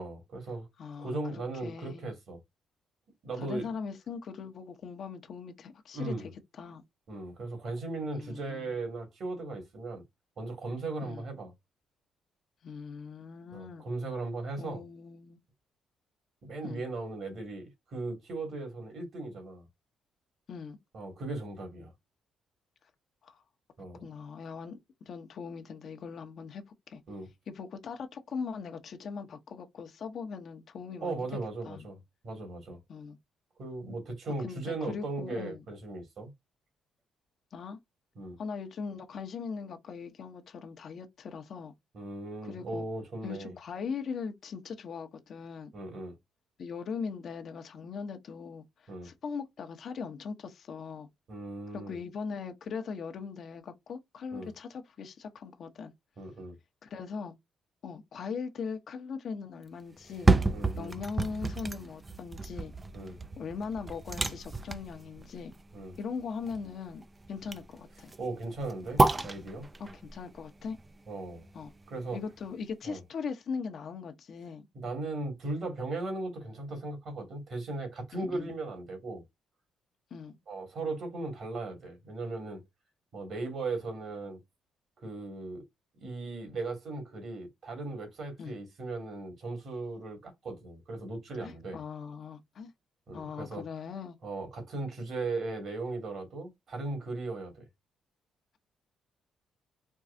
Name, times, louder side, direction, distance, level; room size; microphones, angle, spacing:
voice 1, 0.0-0.7 1.0-2.4 3.2-3.7 5.9-6.3 7.1-10.0 10.4-11.5 13.5-14.8 16.4-19.6 20.9-21.9 23.8-24.0 27.1-27.3 31.0-32.0 32.2-32.8 33.6-36.3 38.2-38.4 41.9-43.5 45.7-46.1 48.9-49.1 51.3-52.0 54.3-54.5 56.2-56.6 60.5-61.0 62.9-63.2 65.7-66.0 68.2-69.7 71.1-71.5 71.9-72.2 72.8-73.0 74.7-79.2 80.5-82.6 83.1-84.4 85.0-85.6 86.0-91.8 93.1-93.6 94.2-97.6, right 2 dB, 60° right, 2.2 m, -37 dB
voice 2, 0.8-2.0 3.4-6.8 8.1-8.7 11.0-11.2 12.6-13.9 14.6-15.4 16.6-16.8 20.5-20.8 23.2-23.4 24.0-27.0 27.5-31.3 31.6-31.9 32.9-33.2 34.4-35.7 37.5-37.8 38.4-41.7 42.4-42.8 43.2-45.7 46.6-51.1 51.7-55.9 56.8-57.3 57.8-60.3 60.8-62.7 63.4-65.5 66.0-67.0 67.3-68.1 69.2-69.3 69.8-70.8 71.5-71.7 72.1-74.7 78.1-78.5 80.1-80.4 88.4-88.6 91.4-92.7 93.1-94.2, left 5 dB, 60° left, 0.8 m, -40 dB
sound 1, 60.0-72.0 72.4-72.5, right 3 dB, 25° right, 0.4 m, -31 dB
4.5 x 2.3 x 2.6 m
cardioid pair, 90°, 0 cm